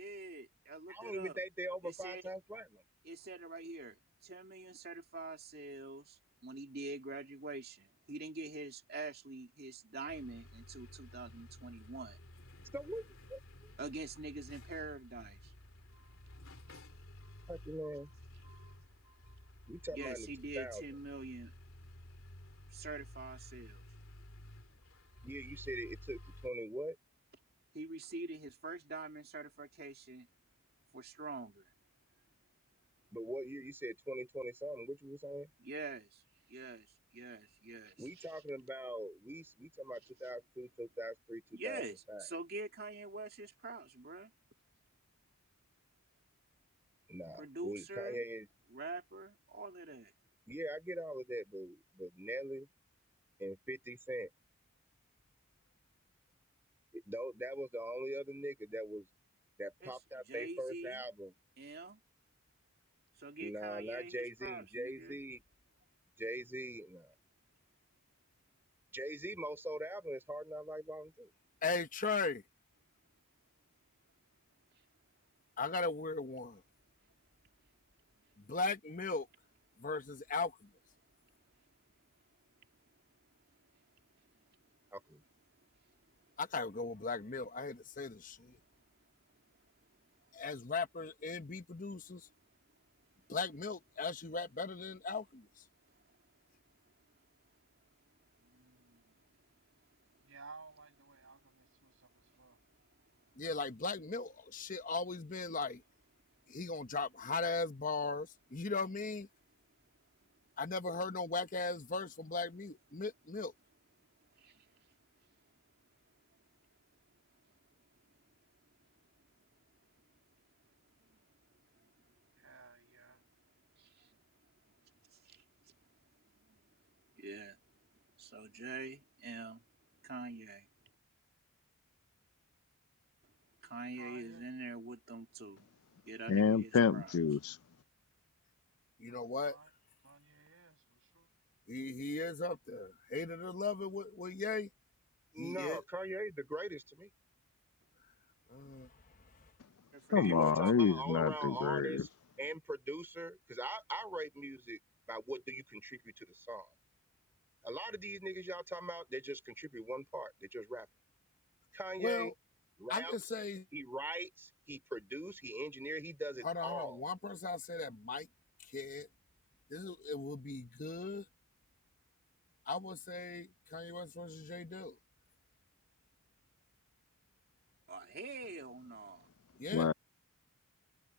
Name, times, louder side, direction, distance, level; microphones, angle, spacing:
voice 1, 0.0-1.4 1.8-2.2 3.0-12.2 13.8-15.5 19.9-21.5 22.7-23.8 27.7-30.3 30.9-31.7 35.6-36.2 36.5-36.9 37.1-38.3 41.5-44.3 47.4-48.2 48.7-50.1 59.8-59.9 60.3-61.0 61.6-62.0 63.2-65.2 95.9-96.0 114.3-114.7 121.0-121.2 121.7-121.9 123.8-124.2 124.7-124.8 125.1-125.7 126.3-126.6 127.1-127.6 128.2-129.6 130.0-130.7 133.6-135.7 136.1-137.2 149.9-150.4 177.9-179.3, right 3 dB, 45° right, 2.5 m, -46 dB
voice 2, 0.9-2.8 12.7-13.4 17.5-18.1 19.7-20.3 20.5-20.8 25.2-27.0 33.1-35.5 38.0-41.8 42.1-42.2 47.1-48.5 50.5-52.7 53.4-54.3 56.9-59.1 59.6-61.3 63.4-65.4 66.2-67.1 68.9-71.3 84.9-85.2 145.3-147.1 150.1-152.1 152.4-154.8 155.1-156.7 157.6-160.9 161.7-162.3 162.8-163.1 163.7-167.0, right 1 dB, 10° right, 3.3 m, -42 dB
Concrete demolition, 10.1-26.5, left 1 dB, 70° left, 2.7 m, -54 dB
voice 3, 71.6-72.4 75.6-76.6 78.5-79.3 79.8-80.6 86.4-88.6 90.3-92.3 93.3-95.5 103.4-105.8 106.5-109.3 110.6-113.5 139.0-139.6 141.7-144.7 145.4-145.8 148.5-148.9 162.0-162.3 162.9-163.6 166.4-168.3 168.7-169.1 169.7-171.2 172.7-175.0 179.6-179.9, left 3 dB, 35° left, 0.9 m, -38 dB
voice 4, 98.4-99.2 100.2-102.6 122.4-123.2 134.0-134.5 139.0-139.7 140.0-141.3, right 3 dB, 65° right, 5.8 m, -57 dB
voice 5, 136.3-137.6 150.1-152.0 179.7-179.9, left 6 dB, 90° left, 0.5 m, -29 dB
head